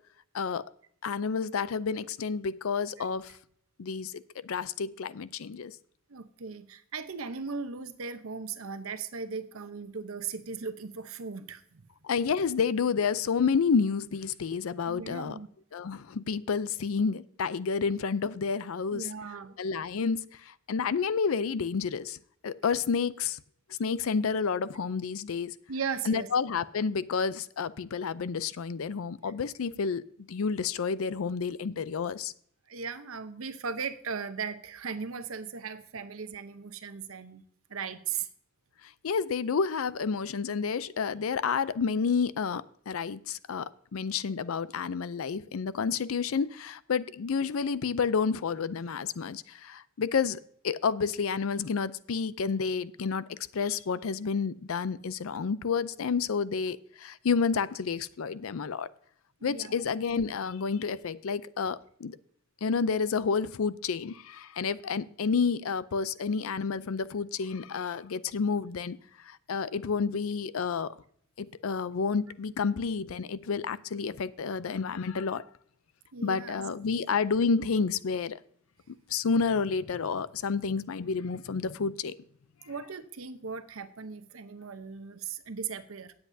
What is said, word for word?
uh, animals that have been extinct because of these drastic climate changes. Okay, I think animals lose their homes. Uh, that's why they come into the cities looking for food. Uh, yes, they do. There are so many news these days about Yeah, uh, uh, people seeing tiger in front of their house, yeah, uh, lions, and that can be very dangerous. Uh, or snakes. Snakes enter a lot of home these days, yes, and that yes, all happened because uh, people have been destroying their home. Obviously, if you'll, you'll destroy their home, they'll enter yours. yeah. Uh, we forget uh, that animals also have families and emotions and rights. Yes, they do have emotions, and there sh- uh, there are many uh, rights uh, mentioned about animal life in the constitution, but usually people don't follow them as much because eh, obviously animals cannot speak and they cannot express what has been done is wrong towards them. So they humans actually exploit them a lot, which Yeah, is again uh, going to affect like uh, you know there is a whole food chain, and if an, any uh, pers- any animal from the food chain uh, gets removed, then uh, it won't be uh, it uh, won't be complete, and it will actually affect uh, the environment a lot. But uh, we yes. are doing things where sooner or later or some things might be removed from the food chain. What do you think? What happen if animals disappear?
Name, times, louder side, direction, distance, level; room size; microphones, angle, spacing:
voice 1, 1.0-3.3 3.8-5.8 12.0-15.4 15.7-19.1 19.6-22.2 22.4-23.4 23.8-25.6 26.1-32.3 39.0-58.9 59.4-62.2 62.6-69.0 69.2-70.9 71.4-75.4 76.2-78.4 79.1-82.2, left 5 dB, 75° left, 0.5 m, -30 dB
voice 2, 6.1-11.9 14.9-15.5 18.9-19.6 25.7-26.3 32.7-37.4 37.7-38.3 59.4-59.7 76.1-76.6 82.7-86.1, right 5 dB, 75° right, 0.8 m, -37 dB
18.0 x 8.0 x 2.7 m
head